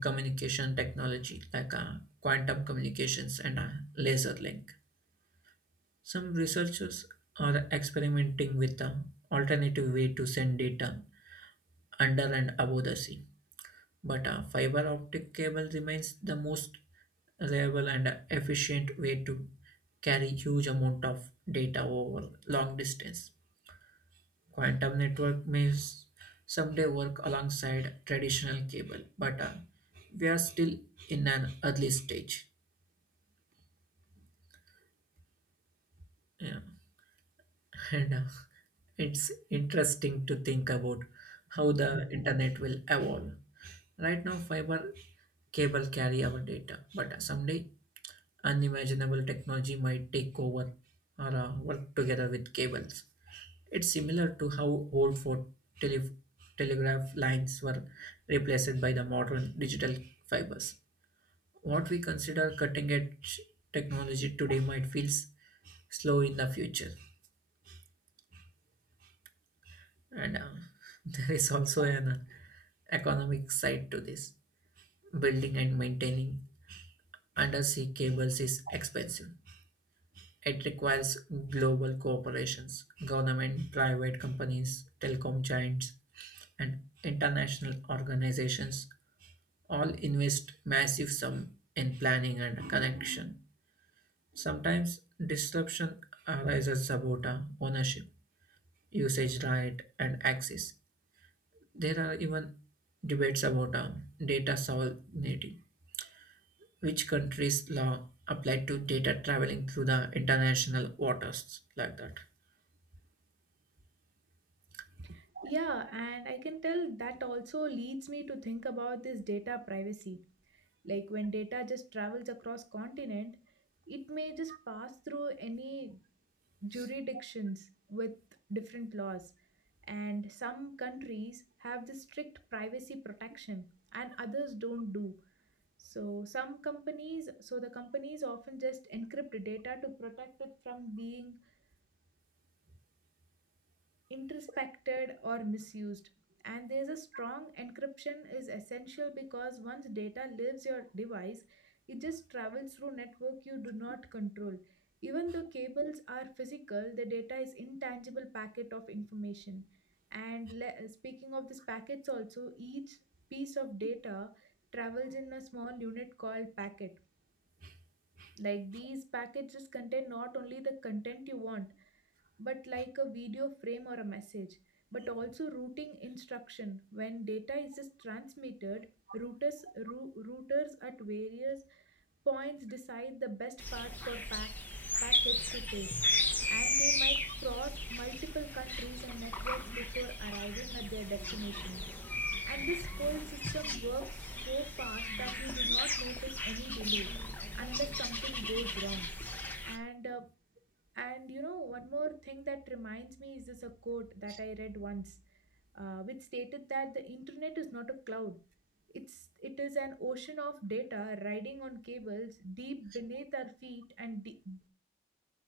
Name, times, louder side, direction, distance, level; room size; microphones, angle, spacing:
voice 1, 0.0-4.6 6.1-7.1 7.4-11.5 12.0-13.2 14.0-16.7 17.4-19.5 20.0-23.3 23.7-23.8 24.5-29.6 30.1-32.4 36.4-36.7 37.7-38.4 39.0-45.1 45.5-47.6 48.0-50.7 51.2-53.0 53.3-55.4 55.8-56.1 56.6-60.7 61.6-63.4 63.7-65.2 65.7-67.1 67.7-67.8 69.7-69.8 70.1-72.6 72.9-74.3 75.1-76.4 76.7-76.8 77.4-79.6 80.2-86.7 87.0-88.8 89.7-91.5 91.8-93.4 94.3-95.9 96.3-98.0 98.9-100.7 101.7-102.5 103.0-105.6 106.0-106.2 106.8-112.1 115.4-115.5 167.6-167.7 168.2-168.3, right 2 dB, 50° right, 1.1 m, -33 dB
voice 2, 41.6-42.0 115.0-120.2 120.8-123.3 123.9-126.0 126.6-128.1 128.5-129.3 129.9-133.6 133.9-135.1 135.8-141.4 144.1-146.0 146.4-154.6 155.0-159.6 160.1-163.0 163.3-164.3 164.7-166.9 168.4-171.7 172.4-174.6 174.9-178.9 179.1-181.8 182.3-184.5 185.0-185.9 186.5-191.8 192.5-197.1 197.5-199.1 199.6-200.3 200.9-205.1 205.7-208.4 208.9-214.7, right 3 dB, 75° right, 0.9 m, -39 dB
sound 1, 183.6-199.8, left 1 dB, 10° left, 0.8 m, -35 dB
9.1 x 6.1 x 6.3 m
head